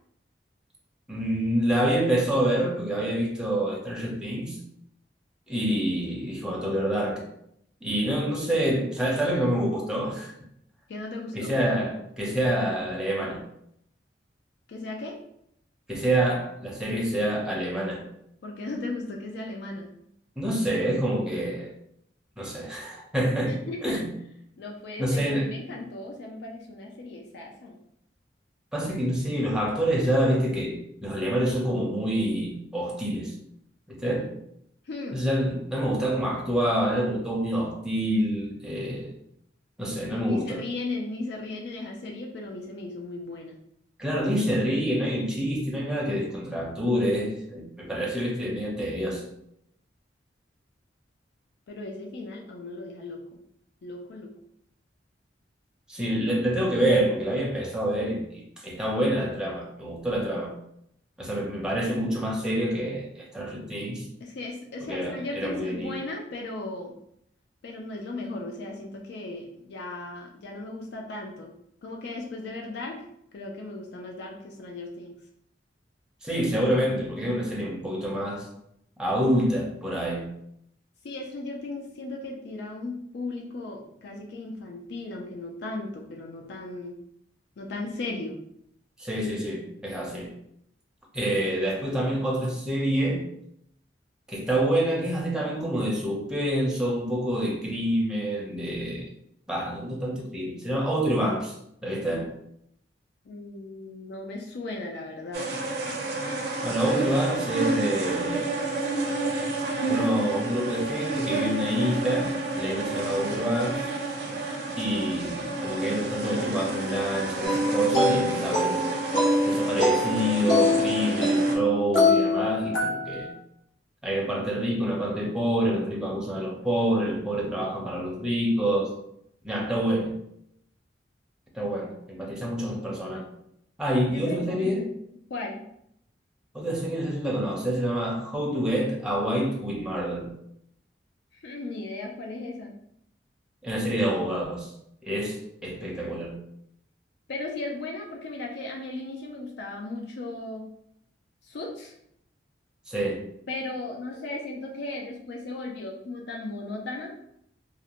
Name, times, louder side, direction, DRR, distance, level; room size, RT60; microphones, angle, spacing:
voice 1, 1.1-4.6 5.5-7.3 7.8-10.3 11.3-13.4 15.9-18.1 20.4-21.7 22.4-24.1 25.0-25.5 28.7-33.3 33.9-34.3 35.1-39.1 39.8-40.6 44.0-49.2 55.9-60.5 61.2-64.1 64.8-66.0 76.2-78.5 79.0-80.3 89.0-90.3 91.1-93.3 94.3-99.1 99.5-101.5 101.8-102.3 106.6-108.5 109.9-113.9 114.8-118.8 119.5-123.3 124.0-128.9 129.4-130.1 131.5-133.3 133.8-134.9 136.5-140.3 143.6-144.7 145.0-146.4 152.9-153.2, right 1 dB, 5° right, -3 dB, 0.5 m, -27 dB
voice 2, 10.9-11.5 14.7-15.2 18.4-19.9 23.5-24.0 24.6-27.8 34.9-35.2 39.9-43.6 51.7-53.2 53.8-54.3 64.2-66.9 67.6-71.5 71.8-73.0 73.3-75.2 81.0-87.0 87.6-88.4 103.3-105.5 133.9-134.8 135.3-135.6 141.3-142.7 147.3-150.7 151.4-151.9 153.5-157.3, left 2 dB, 65° left, 0 dB, 0.4 m, -36 dB
sound 1, 105.3-121.6, right 2 dB, 60° right, 0.5 m, -30 dB
sound 2, 117.4-123.3, left 2 dB, 80° left, 0.9 m, -24 dB
2.5 x 2.1 x 2.8 m, 0.74 s
head